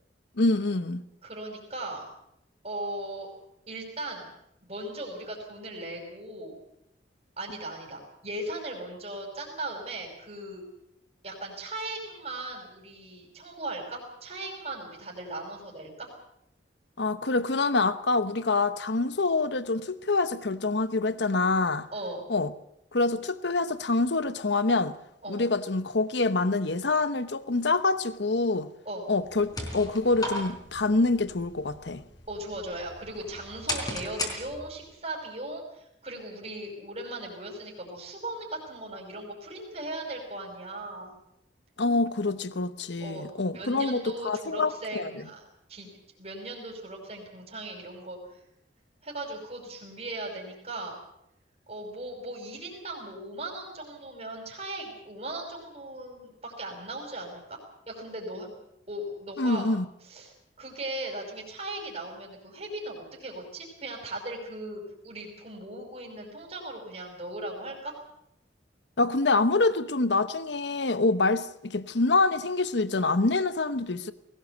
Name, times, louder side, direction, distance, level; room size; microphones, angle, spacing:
voice 1, 0.4-1.0 17.0-21.9 22.3-22.5 22.9-24.9 25.3-28.7 29.1-32.0 41.8-45.2 59.4-59.9 69.0-74.1, left 3 dB, 70° left, 1.0 m, -26 dB
voice 2, 1.2-2.1 2.6-3.3 3.7-4.3 4.6-6.6 7.4-10.6 11.2-16.1 21.9-22.2 25.2-25.4 28.9-29.1 32.3-41.2 43.0-45.4 45.7-48.4 49.0-50.9 51.7-57.6 57.9-58.5 58.9-59.7 60.0-60.3 60.6-67.9, right 1 dB, 35° right, 5.4 m, -38 dB
sound 1, 29.2-34.9, left 1 dB, 20° left, 4.2 m, -37 dB
21.0 x 18.5 x 8.1 m
head